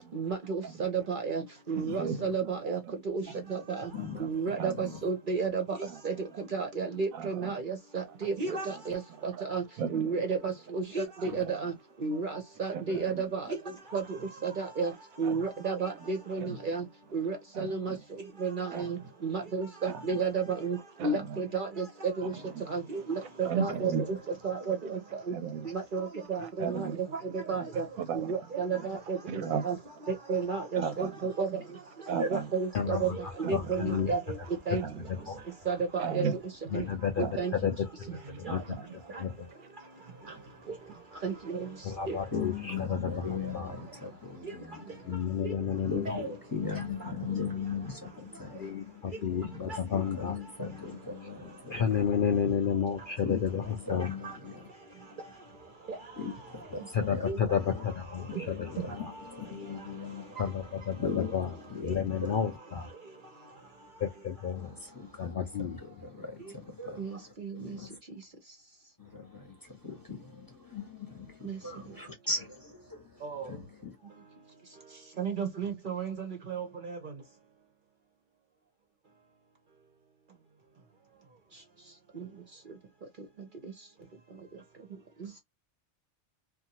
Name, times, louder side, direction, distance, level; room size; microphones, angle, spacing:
voice 1, 0.0-1.4 1.7-2.8 3.1-3.2 3.5-3.9 4.2-5.8 6.0-9.6 9.9-11.7 12.0-13.6 13.9-14.9 15.2-16.8 17.1-18.0 18.4-19.0 19.2-22.3 22.7-23.9 24.4-25.0 25.3-25.4 25.6-26.9 27.3-27.8 28.1-29.2 29.6-29.8 30.1-31.5 32.1-33.1 33.4-34.2 34.7-34.8 35.7-36.2 36.7-36.8 37.2-37.5 38.5-38.6 41.2-41.7 42.1-42.2 45.4-45.5 46.1-46.3 49.7-49.8 54.2-54.3 57.3-57.4 67.0-67.1 67.4-67.5 71.4-71.6 73.2-73.4 75.2-76.1 76.5-77.0, right 5 dB, 50° right, 0.7 m, -32 dB
voice 2, 0.6-1.1 1.3-3.0 3.3-3.6 4.0-4.3 4.6-5.0 5.9-6.4 7.1-7.7 8.0-10.6 11.2-11.8 12.7-13.2 14.5-15.0 15.2-15.6 16.0-16.1 16.4-16.6 17.5-18.0 18.7-19.1 19.8-20.5 21.0-21.4 22.2-23.0 23.4-25.0 25.3-25.8 26.4-27.0 27.4-29.0 29.3-29.8 30.7-31.3 32.1-32.5 33.0-33.1 33.4-33.8 34.8-35.7 36.0-36.4 37.2-37.6 38.3-39.4 40.0-40.5 40.9-41.0, right 7 dB, 90° right, 1.0 m, -39 dB
voice 3, 3.9-5.0 11.2-11.4 32.2-32.3 42.3-45.1 45.9-52.2 53.2-54.7 56.2-57.8 58.3-60.4 61.0-62.4 64.5-68.0 69.0-74.0, left 4 dB, 20° left, 0.8 m, -39 dB
voice 4, 32.7-34.1 35.1-35.4 36.7-37.3 37.6-38.6 39.2-39.5 41.8-43.1 43.5-43.7 45.1-46.2 48.6-50.4 51.7-54.1 56.9-58.7 59.0-59.1 60.4-61.5 61.8-62.9 64.0-64.7 65.2-65.8, left 7 dB, 60° left, 0.5 m, -31 dB
2.6 x 2.3 x 2.7 m
omnidirectional pair, 1.4 m